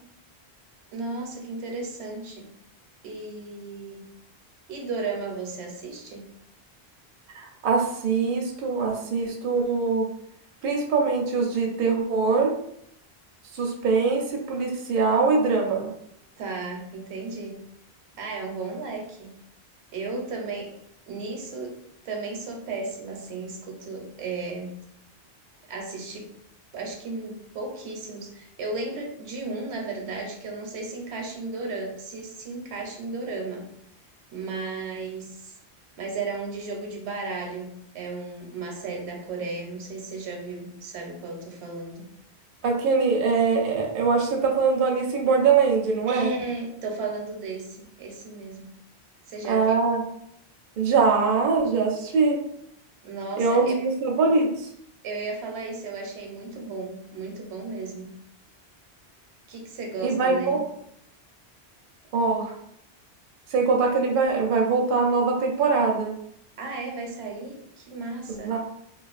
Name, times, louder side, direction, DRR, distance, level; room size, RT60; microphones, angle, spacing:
voice 1, 0.9-2.5 3.0-4.0 4.7-6.3 16.4-17.6 18.2-19.3 19.9-20.7 21.1-21.8 22.0-24.8 25.6-26.3 26.7-33.7 34.3-35.6 36.0-42.1 46.1-48.7 49.3-49.9 53.0-53.8 55.0-58.1 59.5-60.6 66.6-68.5, right 3 dB, 80° right, 1 dB, 0.9 m, -34 dB
voice 2, 7.3-10.1 10.6-12.6 13.5-15.9 42.6-46.3 49.5-50.0 50.8-52.4 53.4-54.7 60.0-60.6 62.1-62.5 63.5-66.1 68.3-68.6, right 4 dB, 60° right, 1 dB, 0.6 m, -23 dB
2.4 x 2.3 x 2.4 m, 0.71 s
omnidirectional pair, 1.1 m